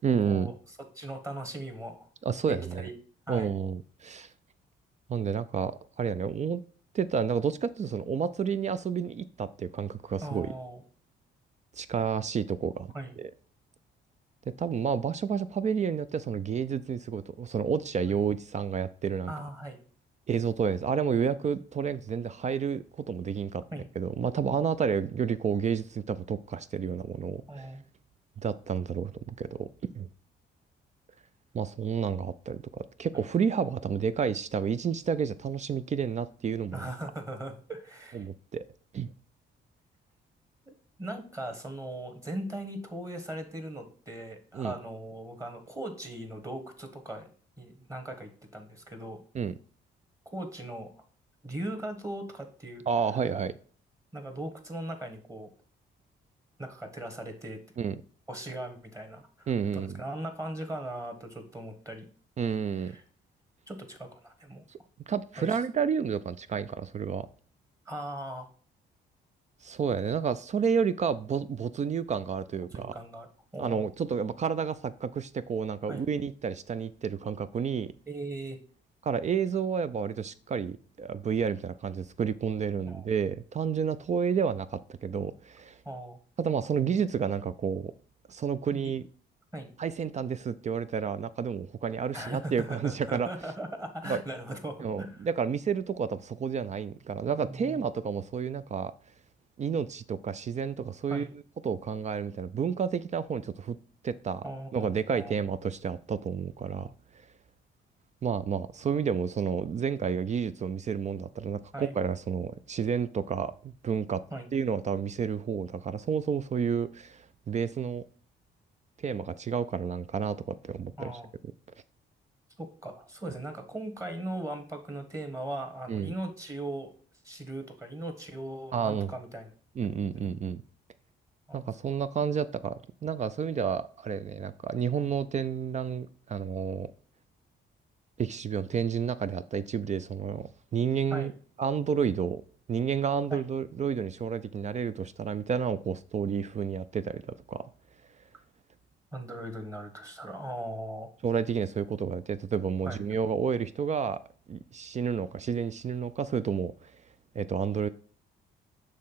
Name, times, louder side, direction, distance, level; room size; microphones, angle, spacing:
voice 1, 0.0-0.5 2.2-2.8 3.3-4.3 5.1-6.6 6.9-10.5 11.8-13.3 14.6-19.3 20.3-23.6 24.0-27.7 28.4-29.7 29.9-30.1 31.5-36.9 38.1-38.6 38.9-39.1 44.5-44.7 49.3-49.5 52.9-53.5 57.8-58.0 59.5-60.0 62.4-62.9 65.1-67.3 69.6-72.9 73.6-77.9 79.0-85.8 86.4-87.9 88.3-89.0 89.8-93.3 94.0-94.2 94.8-98.9 99.6-101.3 101.6-103.8 104.0-104.4 104.7-106.9 108.2-114.2 114.5-118.0 119.0-121.1 125.9-126.1 128.7-129.1 129.8-130.6 131.5-136.9 138.2-141.3 141.6-142.4 142.7-147.2 147.5-147.7 151.2-154.2 154.5-156.9 157.4-157.9, right 7 dB, 35° right, 0.4 m, -30 dB
voice 2, 0.9-2.1 2.5-2.9 3.3-3.5 10.2-10.8 12.9-13.1 19.3-19.8 23.7-23.9 27.5-27.8 36.7-38.3 40.7-47.3 47.6-49.2 50.3-50.9 51.4-52.8 54.1-55.5 56.6-57.6 58.3-62.1 62.8-63.0 63.7-64.6 65.4-65.6 67.9-68.5 72.6-73.3 73.5-73.9 75.9-76.0 78.1-78.6 82.9-83.1 85.8-86.2 88.7-88.9 89.5-89.7 92.1-95.2 97.4-97.8 101.1-101.3 104.4-105.3 111.7-111.9 114.3-114.5 121.0-121.3 122.6-126.9 127.2-129.5 130.2-130.3 131.5-131.6 141.1-141.3 143.3-143.4 149.1-151.1 152.8-153.0, right 1 dB, 15° right, 1.2 m, -39 dB
6.5 x 3.2 x 5.6 m
cardioid pair, 90°, 20 cm